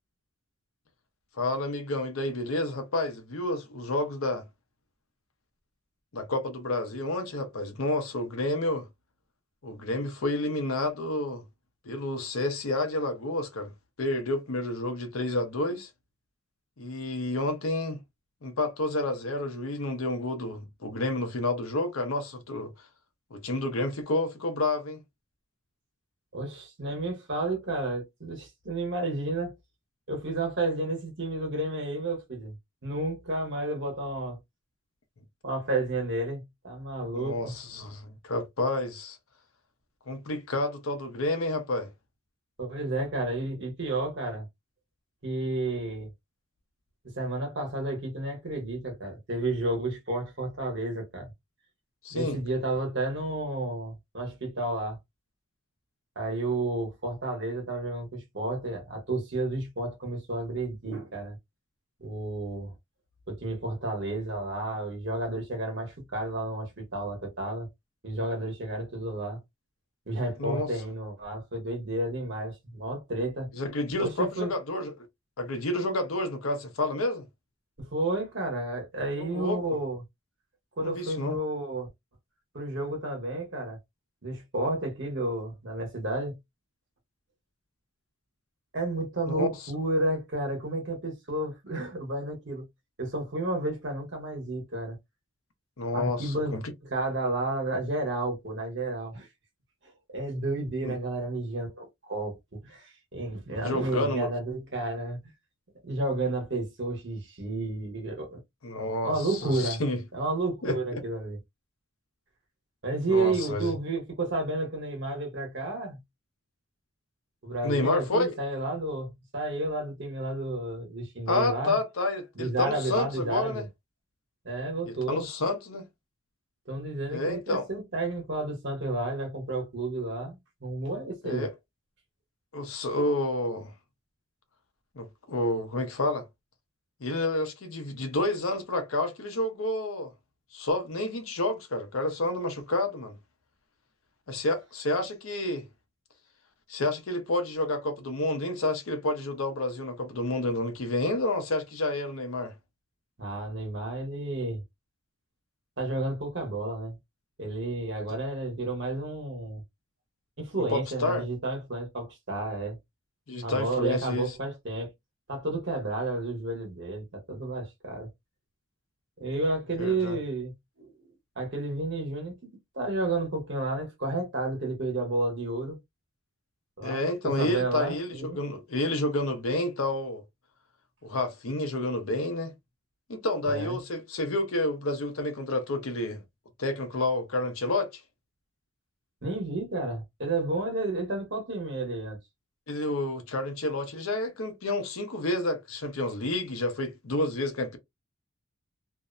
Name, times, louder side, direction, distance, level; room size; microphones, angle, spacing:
voice 1, 1.4-4.4 6.1-8.9 9.6-11.4 11.8-13.7 14.0-15.9 16.8-18.0 18.4-22.7 23.3-25.0 37.1-39.2 40.1-41.9 52.0-52.4 70.4-70.7 73.5-75.1 75.4-77.2 79.2-79.6 80.8-81.4 89.3-89.5 95.8-96.7 100.8-101.0 103.6-104.3 108.6-110.0 110.6-111.0 113.1-113.7 117.6-118.3 121.3-123.6 124.9-125.8 127.1-127.6 131.2-131.5 132.5-133.7 135.0-136.3 137.0-140.1 140.5-143.2 144.3-145.6 146.7-152.5 160.7-161.2 163.3-164.3 169.8-170.2 176.8-180.2 181.0-182.5 183.1-186.2 186.6-188.0 192.7-197.8, left 2 dB, 80° left, 0.7 m, -29 dB
voice 2, 26.3-29.5 30.1-32.5 32.8-34.4 35.4-37.5 42.6-44.4 45.2-46.1 47.1-51.3 52.1-55.0 56.2-61.4 62.0-62.7 63.3-67.7 68.0-69.4 70.1-73.5 74.0-74.5 77.8-80.0 80.8-81.9 82.5-83.8 84.2-86.4 88.7-92.7 93.0-95.0 95.9-96.5 96.9-99.3 100.1-102.4 102.6-105.2 105.8-108.4 109.0-109.8 110.1-111.4 112.8-116.0 117.4-121.8 122.4-123.6 124.4-125.3 126.7-131.5 153.2-154.6 155.8-157.0 157.4-159.6 160.4-162.8 163.4-164.9 165.3-168.1 169.2-171.1 171.4-172.3 172.8-175.8 176.8-178.4 183.4-183.8 189.2-192.2, right 2 dB, 55° right, 1.0 m, -31 dB
2.6 x 2.1 x 2.5 m
head